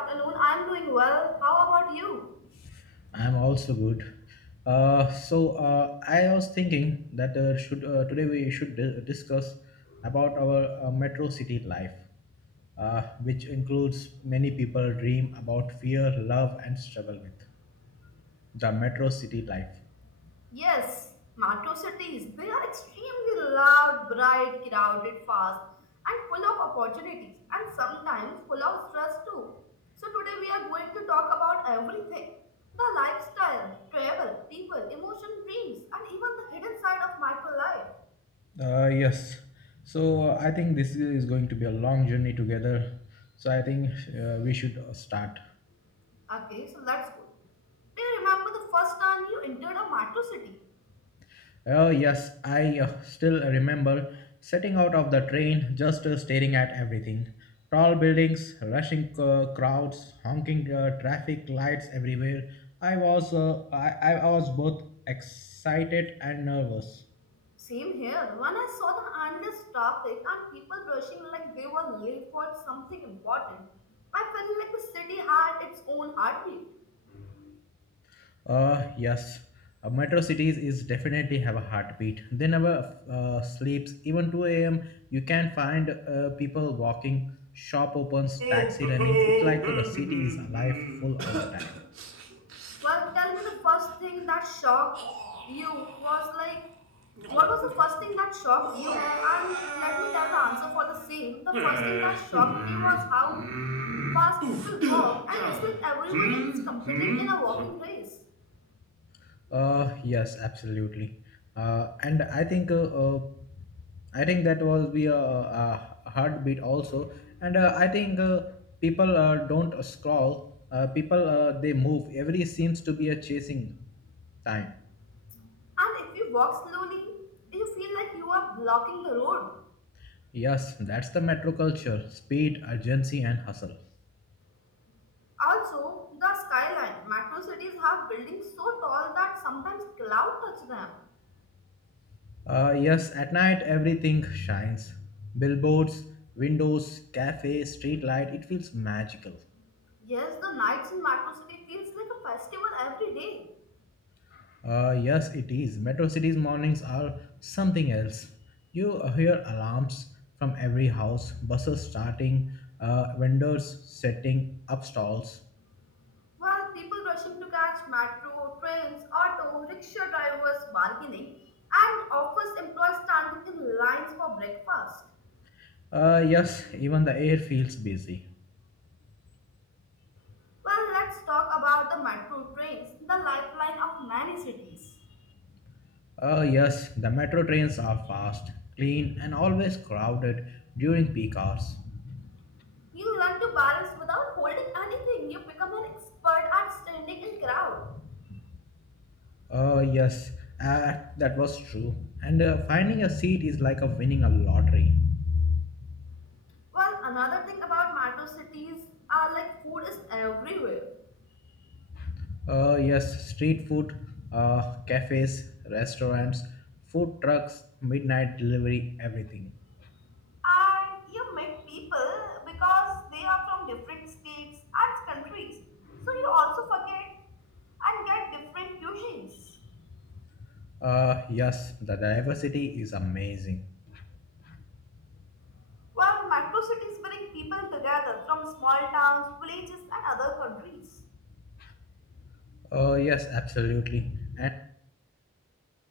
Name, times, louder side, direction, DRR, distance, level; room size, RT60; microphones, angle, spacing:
voice 1, 0.0-2.2 20.5-21.0 21.4-25.6 26.0-29.5 30.0-32.2 32.8-37.9 46.3-47.3 48.0-50.4 67.7-73.6 74.1-76.6 92.8-95.0 95.5-96.6 97.3-103.4 104.1-108.1 125.4-125.5 125.8-127.2 127.5-129.5 135.4-140.9 150.0-153.4 166.4-171.3 171.7-174.9 180.6-184.8 192.9-195.9 196.2-197.8 206.7-208.8 209.1-210.9 220.4-225.5 226.1-227.1 227.8-229.3 236.0-240.8, left 4 dB, 85° left, 5 dB, 2.0 m, -28 dB
voice 2, 3.1-4.4 4.7-9.5 10.0-11.9 12.8-17.2 18.5-19.7 38.6-39.4 39.9-42.9 43.4-45.3 51.3-57.3 57.7-64.8 65.1-67.0 78.5-79.4 79.8-87.2 87.6-91.7 109.5-111.1 111.6-113.2 114.1-118.5 118.8-120.4 120.7-123.7 124.5-124.7 130.3-133.8 142.5-144.9 145.3-146.0 146.4-149.4 154.3-157.1 157.4-158.3 158.7-160.0 160.4-162.4 162.8-165.4 175.6-178.2 186.2-192.2 199.5-200.3 200.6-205.6 212.0-213.9 214.3-216.4 216.9-219.5 225.9-226.1 230.8-233.6 234.5-234.6 241.6-241.7 242.7-244.5, left 4 dB, 50° left, 10 dB, 0.5 m, -26 dB
sound 1, 88.4-93.1 93.4-93.6 94.3-94.4 95.0-96.2 96.6-96.7 97.2-97.7 98.0-98.1 98.6-101.0 101.5-105.8 106.1-107.6, right 2 dB, 85° right, 2.2 m, -30 dB
14.5 x 6.6 x 6.4 m, 0.64 s
head